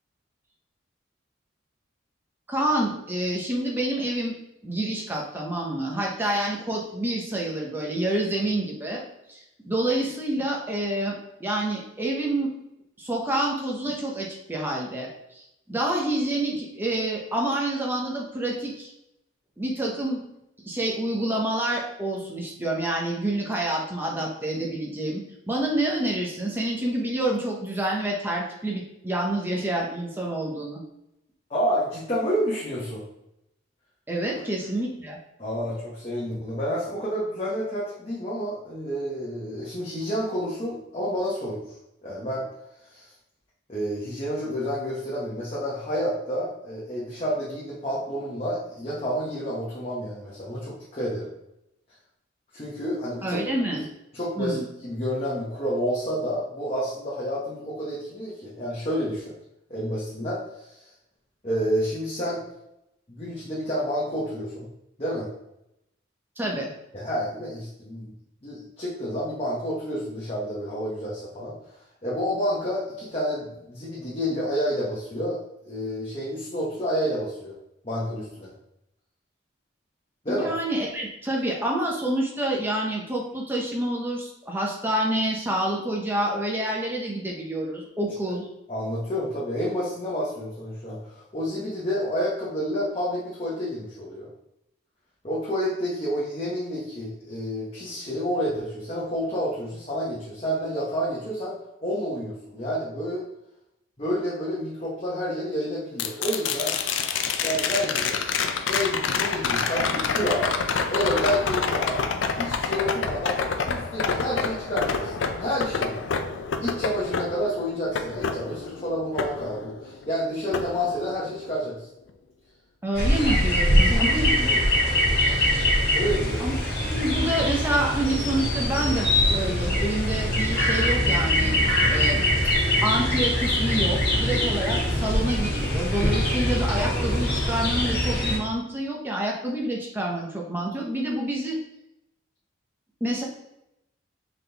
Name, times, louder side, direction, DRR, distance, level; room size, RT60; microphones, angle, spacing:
voice 1, 2.5-4.4 4.6-9.0 9.3-12.5 13.0-18.9 19.6-20.2 20.6-30.8 34.1-35.2 53.2-53.8 54.3-54.7 66.4-66.7 80.3-88.5 122.8-124.5 126.4-132.3 132.8-141.6 143.0-143.2, right 1 dB, 10° right, -1 dB, 0.7 m, -28 dB
voice 2, 31.5-33.0 34.3-34.4 35.4-41.6 42.0-42.5 42.9-43.1 43.7-51.3 52.5-53.4 54.1-59.3 59.7-60.9 61.4-62.4 63.1-64.7 65.0-65.3 66.9-68.1 68.4-71.5 72.0-77.6 77.8-78.5 80.2-80.5 88.7-94.3 95.2-103.2 104.0-106.7 107.4-108.2 108.7-110.5 110.9-112.1 112.4-113.4 113.6-115.9 116.6-121.9 123.8-124.6 125.9-126.4, equal, 30° left, -7 dB, 0.9 m, -29 dB
sound 1, 106.0-120.1 120.5-121.6 123.8-123.9, left 5 dB, 75° left, 0.4 m, -28 dB
sound 2, 122.9-138.4, left 1 dB, 50° left, 1.6 m, -23 dB
4.0 x 3.7 x 3.4 m, 0.84 s
head